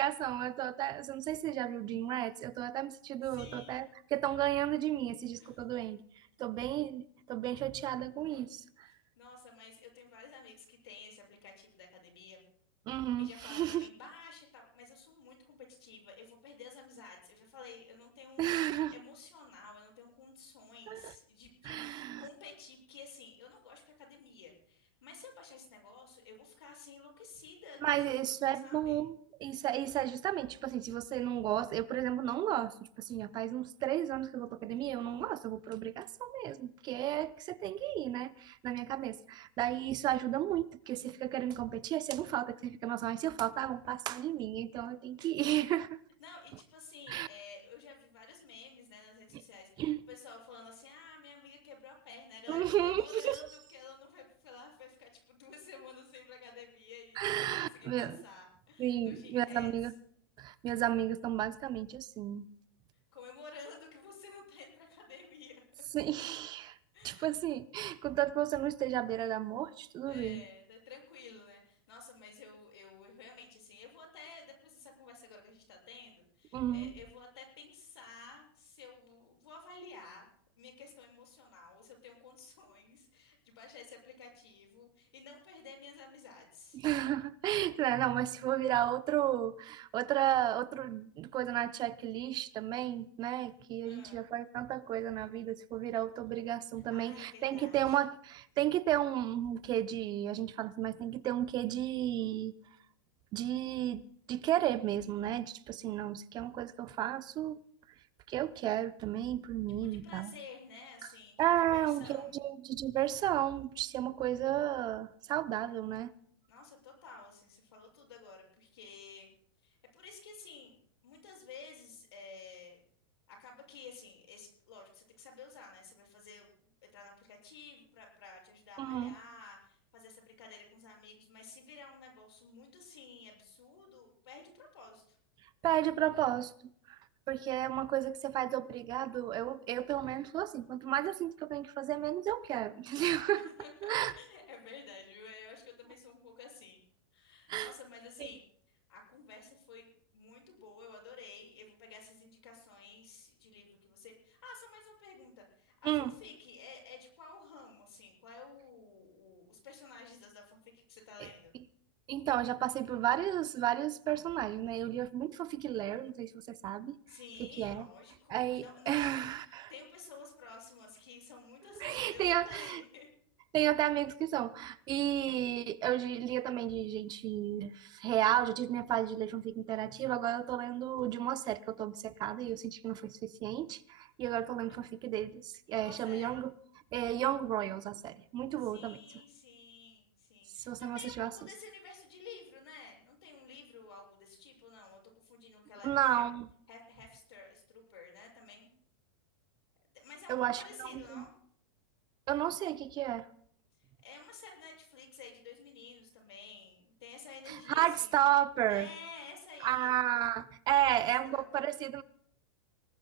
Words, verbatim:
Ação, eu tô até, eu não sei se você já viu Jim Rats, eu tô até me sentindo, eu tô até, porque estão ganhando de mim esses dias que eu tô doente. Tô bem, tô bem chateada com isso. Nossa, mas eu tenho vários amigos que têm esse aplicativo da academia e Uhum. já falaram pra mim, baixa e tal, mas eu sou muito competitiva, eu vou perder as amizades. Eu já falei, eu não tenho emocional, eu não tenho condições de, de competir, porque assim, eu não gosto de academia. Mas se eu baixar esse negócio, eu vou ficar assim enlouquecida, Mas isso é sabe? bom. Isso é, isso é justamente, tipo assim, se você não gosta, eu, por exemplo, não gosto. Tipo assim, já faz uns três anos que eu vou pra academia, eu não gosto, eu vou por obrigação mesmo. Porque é que você tem que ir, né? Na minha cabeça. Daí isso ajuda muito, porque você fica querendo competir, aí você não falta, que você fica, nossa, mas se eu faltar, vão passar de mim, então eu tenho que ir. Não, e tipo assim, é, eu já vi vários memes, né, nas redes sociais. O pessoal falando assim, ah, minha amiga quebrou a perna. A galera comemorando porque ela não vai, ela vai ficar tipo duas semanas sem ir pra academia e não vai conseguir Meu- passar no Sim, minhas amigas, Gymrats. minhas amigas estão basicamente assim. Comemorando que você não tá indo pra academia. Sim. Tipo assim, contanto que você não esteja à beira da morte, tudo bem. É, tá tranquilo, né? Nossa, mas eu, eu, eu realmente, assim, eu vou até, depois dessa conversa agora que a gente tá tendo, é, Uhum. eu vou até pensar se eu vou avaliar minha questão emocional, se eu tenho condições de baixar esse aplicativo e não perder minhas amizades. Né, não, mas se for virar outro, outra, outra coisa na checklist também, né? Que a gente já Ah, faz tanta coisa na vida, se for virar outra obrigação também, ah, é tem que ter verdade. uma, tem que ter um, um quê de, a gente fala assim, mas tem que ter um quê de, de, de querer mesmo, né? De tipo assim, não, isso aqui é uma coisa que eu faço porque eu quero também, por Tipo mim de e tal. prazer, né? Assim, de É, um quê diversão. de, de diversão, de ser uma coisa saudável, né? Nossa, total, assim, você falou tudo agora, porque é por isso que, assim, muitas vezes é, acaba que, assim, esse, lógico, você tem que saber usar, né? Você vai fazer, entrar no aplicativo pra, pra te ajudar a Uhum. malhar, fazer essa brincadeira com os amigos, mas se virar um negócio muito, assim, absurdo, perde o propósito. Perde o propósito. Porque é uma coisa que você faz obrigado. Eu, eu pelo menos, sou assim. Quanto mais eu sinto que eu tenho que fazer, menos eu quero. É verdade, viu? Eu acho que eu também sou um pouco assim. Nossa, mas assim, a conversa foi muito boa, eu adorei. Eu vou pegar essas indicações de livro que você. Ah, só mais uma pergunta. A Hum, fanfic é, é de qual ramo, assim? Qual é o, o- os personagens das, da fanfic que você tá lendo? então, eu já passei por vários, vários personagens, né? Eu li muito Fanfic Larry, não sei se você sabe o que que Sim, é. lógico. Aí, Não, nossa, tenho pessoas próximas que são muito assim, eu tenho, também. tenho até amigos que são. E eu lia também de gente real, já tive minha fase de ler fanfic interativa, agora eu tô lendo de uma série que eu tô obcecada e eu senti que não foi suficiente. E agora eu tô lendo fanfic deles. É, Qual chama série? Young, é, Young Royals, a série. Muito boa também. Sim, sim, sim. Se você não Também é um assistiu, pouco desse assista. universo de livro, né? Não tem um livro ou algo desse tipo? Não, eu tô confundindo com aquela He- Não, He- Hefster Strooper, né? Também. Mas é um eu pouco acho que parecido, não. não? Eu não sei o que que é. É uma série da Netflix aí de dois meninos também. Tem essa energia assim. Heartstopper. É, essa aí. Ah, é, é um pouco parecido.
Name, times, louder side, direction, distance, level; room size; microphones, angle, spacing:
voice 1, 0.0-6.0 6.4-8.9 12.9-13.8 18.4-18.9 20.9-21.1 21.6-22.3 27.8-29.1 29.4-46.0 47.1-47.3 49.8-50.0 52.5-53.5 57.2-58.2 58.8-59.9 60.4-62.4 65.9-66.8 67.0-70.4 76.5-76.9 86.7-102.5 103.3-107.6 108.3-110.3 111.4-116.1 128.8-129.1 135.6-136.5 136.9-137.0 137.3-143.5 143.8-144.1 147.5-147.7 155.8-156.1 162.1-167.0 167.4-167.9 168.3-169.7 171.8-172.8 173.5-186.5 186.9-189.0 190.6-191.3 195.8-196.5 200.3-201.2 202.3-203.3 207.5-208.9 209.6-212.0, right 13 dB, 30° right, 0.6 m, -33 dB
voice 2, 3.3-3.8 5.4-5.6 8.8-12.4 13.2-28.2 28.5-29.0 46.2-59.7 63.1-65.6 66.9-67.4 70.1-86.8 93.8-94.2 96.9-98.0 109.8-112.4 116.5-119.3 119.6-120.8 121.0-122.8 123.3-126.5 126.8-135.2 143.3-146.8 147.1-161.5 167.1-169.1 169.5-173.1 185.7-186.4 188.6-196.2 196.7-198.7 199.9-201.3 203.8-208.1 208.7-210.0 210.9-211.4, left 5 dB, 75° left, 7.0 m, -52 dB
24.5 x 19.5 x 2.3 m
hypercardioid pair, 120°, 14 cm